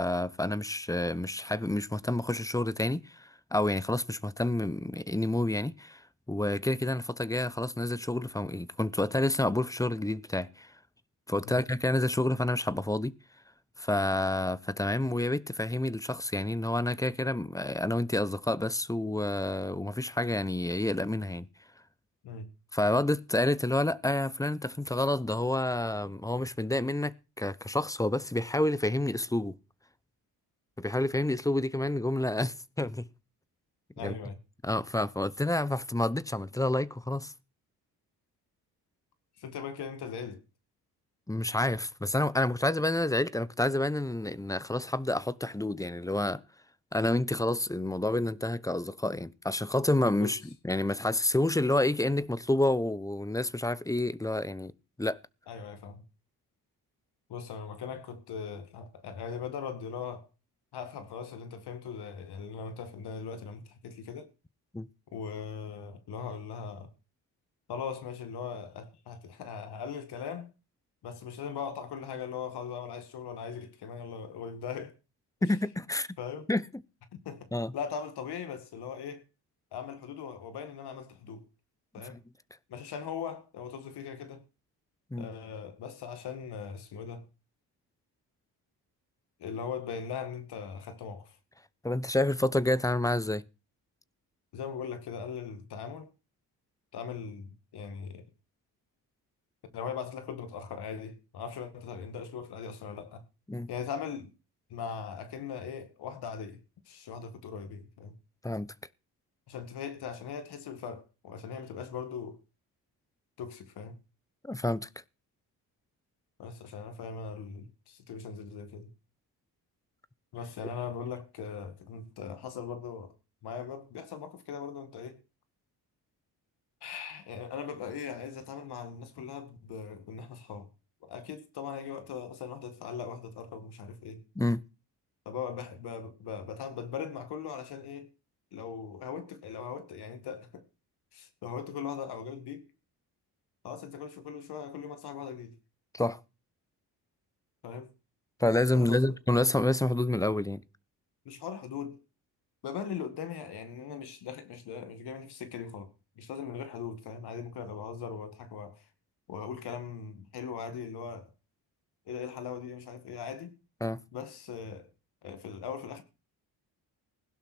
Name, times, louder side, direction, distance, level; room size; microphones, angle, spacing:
voice 1, 0.0-6.0 6.3-10.7 11.3-13.1 13.8-21.5 22.7-29.6 30.8-33.1 34.0-34.1 34.6-37.3 41.3-46.4 46.9-54.7 55.0-55.2 64.7-64.9 75.4-76.1 76.5-76.6 77.5-77.7 85.1-85.3 91.8-93.4 103.5-103.7 108.4-108.7 114.4-114.9 134.4-134.6 145.9-146.2 148.4-150.6 163.8-164.0, left 1 dB, 10° left, 0.8 m, -29 dB
voice 2, 34.0-34.4 39.4-40.4 50.1-50.4 55.5-56.0 57.3-60.3 60.7-64.3 65.1-66.9 67.7-70.5 71.0-74.9 76.2-76.5 77.1-79.2 79.7-81.5 81.9-82.2 82.7-84.4 85.2-87.3 89.4-91.4 94.5-96.1 96.9-98.3 99.7-103.2 103.7-104.3 104.7-106.6 106.9-108.1 109.5-112.4 113.4-114.0 116.4-118.9 120.3-123.1 123.4-125.2 126.8-130.7 131.0-134.2 135.3-138.1 138.5-140.6 141.1-142.7 143.6-145.6 147.6-147.9 148.7-149.2 151.3-152.0 152.6-155.9 156.2-158.8 159.3-161.3 162.1-163.5 164.1-164.9 165.2-166.0, left 7 dB, 75° left, 2.2 m, -39 dB
16.5 x 11.5 x 4.5 m
supercardioid pair, 65°, 39 cm